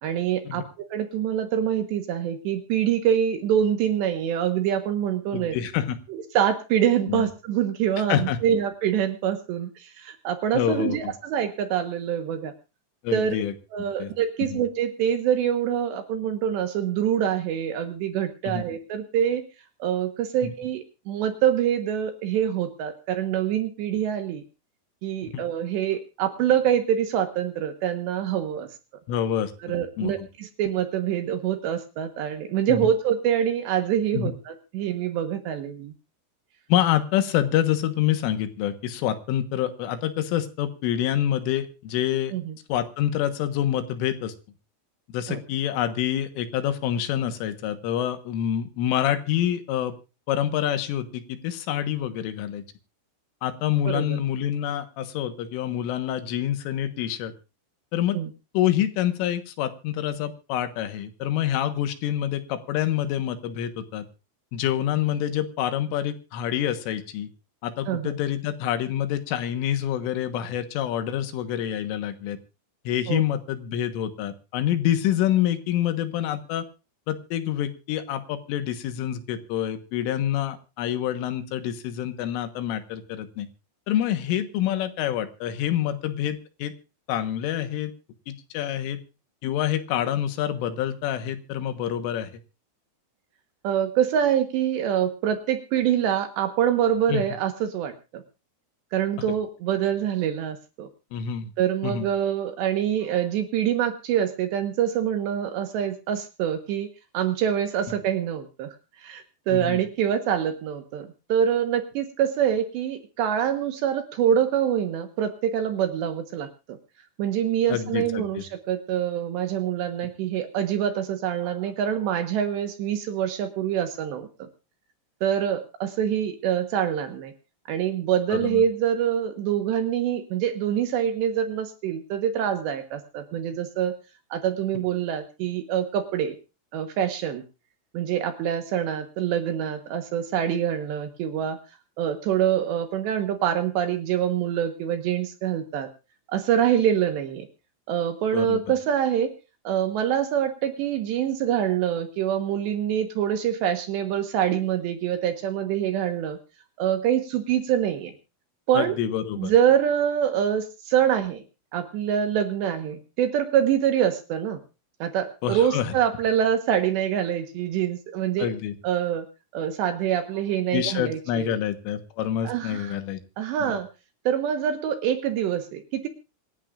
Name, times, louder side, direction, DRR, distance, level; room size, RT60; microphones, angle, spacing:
voice 1, 0.0-5.6 6.1-12.5 13.1-13.4 13.7-19.4 19.8-24.4 25.0-28.7 29.6-35.9 42.3-42.5 45.3-45.4 53.9-54.2 58.1-58.3 67.9-68.2 73.1-73.2 93.6-98.2 98.9-100.9 101.6-106.9 107.1-108.7 109.0-116.8 117.2-124.5 125.2-127.3 127.7-134.0 134.3-136.3 136.7-137.4 137.9-141.6 142.0-145.9 146.3-147.5 147.9-149.3 149.6-156.4 156.8-158.1 158.7-158.9 159.4-161.4 161.7-164.6 165.0-168.5 168.8-169.3 169.5-171.5 172.4-172.9 173.4-173.9 174.3-176.1, right 9 dB, 70° right, 8 dB, 3.1 m, -25 dB
voice 2, 5.3-6.0 7.1-7.3 8.1-8.4 10.5-11.1 13.0-13.5 14.0-14.1 14.5-14.6 18.5-18.6 20.4-20.5 25.2-25.4 29.1-29.5 30.0-30.3 32.7-32.9 34.1-34.3 36.7-42.3 42.7-44.3 45.1-49.9 50.3-52.6 53.4-57.3 57.9-58.2 58.6-64.1 64.5-67.3 67.6-72.4 72.9-76.7 77.1-83.5 83.9-86.7 87.1-87.9 88.3-89.0 89.4-92.3 97.1-97.2 101.1-101.5 101.8-102.1 109.5-109.8 117.7-118.2 128.3-128.6 148.3-148.6 158.8-159.5 165.4-165.9 168.4-168.8 170.7-173.2 173.6-173.8, left 11 dB, 80° left, 9 dB, 3.8 m, -27 dB
26.5 x 12.0 x 2.5 m, 0.31 s
omnidirectional pair, 5.9 m